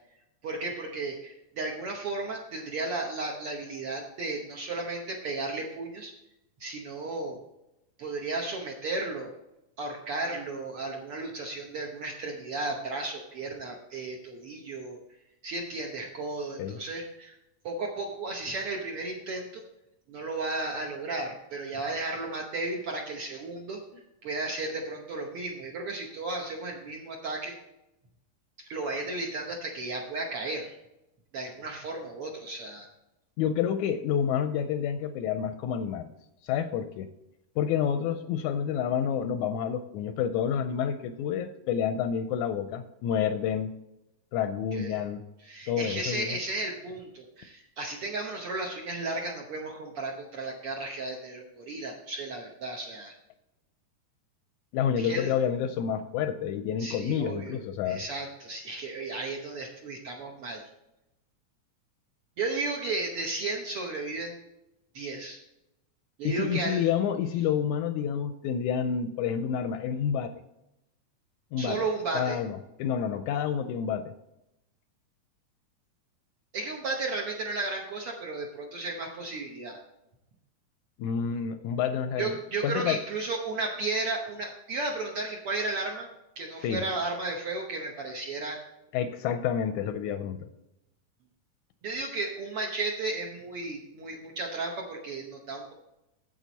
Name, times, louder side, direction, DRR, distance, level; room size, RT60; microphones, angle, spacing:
voice 1, 0.4-6.1 6.6-7.4 8.0-9.3 9.8-15.0 15.4-17.3 17.6-19.6 20.1-23.8 24.2-27.5 28.7-30.7 31.3-32.9 44.7-45.0 45.4-53.1 55.0-55.3 56.8-57.5 57.8-60.6 62.4-64.4 64.9-65.4 66.2-66.8 71.6-72.4 76.5-79.8 82.2-86.1 86.4-88.6 91.8-95.7, right 3 dB, 65° right, 1 dB, 1.5 m, -34 dB
voice 2, 33.4-36.1 36.4-37.1 37.6-43.7 44.3-45.2 45.7-46.4 54.7-58.0 66.2-70.3 71.5-71.8 72.1-74.1 81.0-82.4 82.6-83.0 86.6-86.8 88.9-90.5, left 8 dB, 80° left, 9 dB, 1.8 m, -29 dB
9.1 x 8.0 x 4.0 m, 0.89 s
omnidirectional pair, 3.7 m